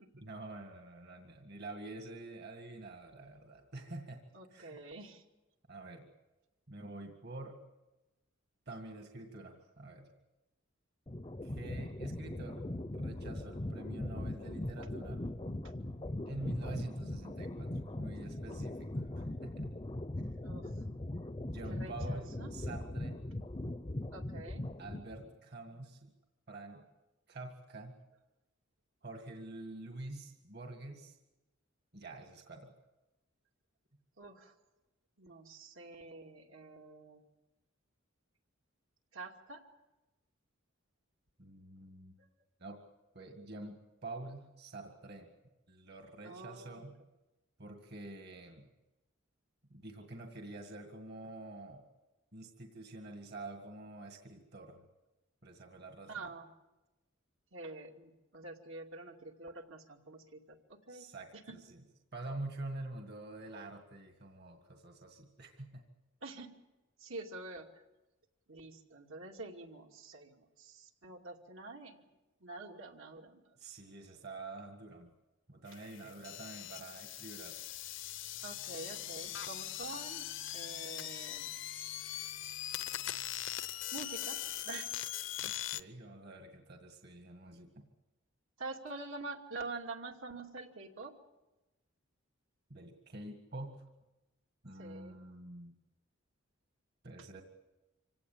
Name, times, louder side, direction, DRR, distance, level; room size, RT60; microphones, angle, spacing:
voice 1, 0.2-4.2 4.5-4.8 5.7-6.0 6.7-7.6 8.7-10.1 11.4-12.7 12.9-15.2 16.3-19.7 20.6-20.7 21.4-23.2 24.8-26.1 26.5-26.9 27.3-28.0 29.0-31.2 31.9-32.7 41.4-42.1 42.6-42.8 43.1-45.3 45.7-47.0 47.6-48.7 49.7-51.9 52.3-54.8 55.4-56.3 60.9-61.8 62.1-65.9 73.6-75.1 75.5-77.6 85.4-87.8 92.7-93.8 94.6-95.7 97.0-97.4, right 2 dB, 50° right, 4 dB, 2.0 m, -47 dB
voice 2, 4.3-5.2 20.4-20.7 21.7-22.5 24.1-24.7 26.7-26.8 34.2-34.5 35.2-37.2 39.1-39.6 46.2-46.8 56.1-56.5 57.5-60.6 60.9-61.1 66.2-66.5 67.0-67.8 68.5-72.0 72.4-73.5 78.4-80.3 80.5-81.5 83.9-84.4 84.6-84.9 88.6-91.1 94.8-95.2, right 3 dB, 75° right, 2 dB, 2.6 m, -46 dB
sound 1, 11.1-25.3, left 1 dB, 25° left, 0.7 m, -40 dB
sound 2, 75.7-85.8, left 12 dB, 60° left, 0.8 m, -41 dB
25.5 x 17.0 x 8.8 m, 1.0 s
head